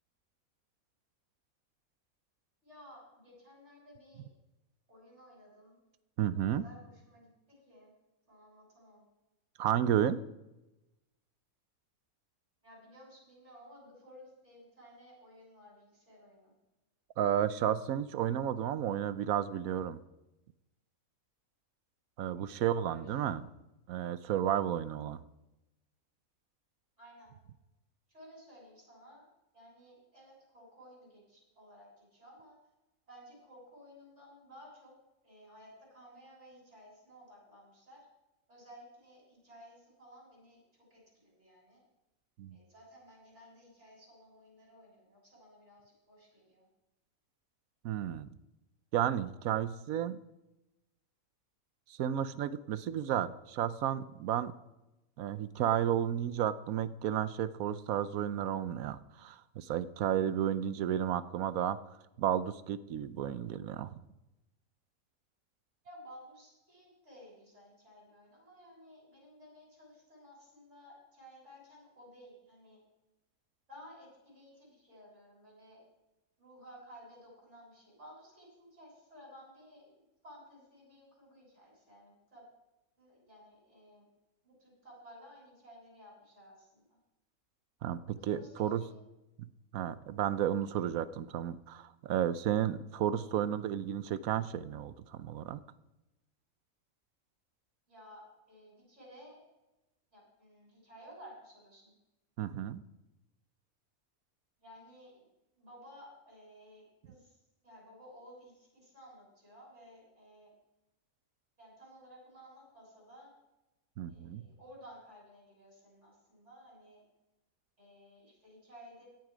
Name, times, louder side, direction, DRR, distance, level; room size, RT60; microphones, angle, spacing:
voice 1, 2.6-4.2 4.9-5.8 6.5-7.9 8.3-9.0 12.6-16.5 22.4-23.0 27.0-27.4 28.1-29.2 29.5-32.6 33.1-34.9 35.2-38.1 38.5-41.8 42.5-46.7 65.8-72.8 73.7-75.8 76.4-82.4 83.0-84.0 84.4-86.9 88.1-89.0 90.5-90.7 97.9-99.4 100.1-101.9 104.6-105.3 105.5-110.5 111.6-113.3 114.0-117.0 117.8-119.1, equal, 55° right, -3 dB, 7.5 m, -56 dB
voice 2, 6.2-6.6 9.6-10.2 17.2-20.0 22.2-23.4 23.9-25.2 42.4-42.6 47.8-48.3 48.9-50.2 51.9-54.5 55.2-61.8 62.2-64.0 87.8-88.8 89.4-89.5 89.7-95.6 102.4-102.8 114.0-114.5, right 10 dB, 85° right, 14 dB, 1.1 m, -32 dB
17.0 x 11.0 x 5.1 m, 0.97 s
omnidirectional pair, 1.5 m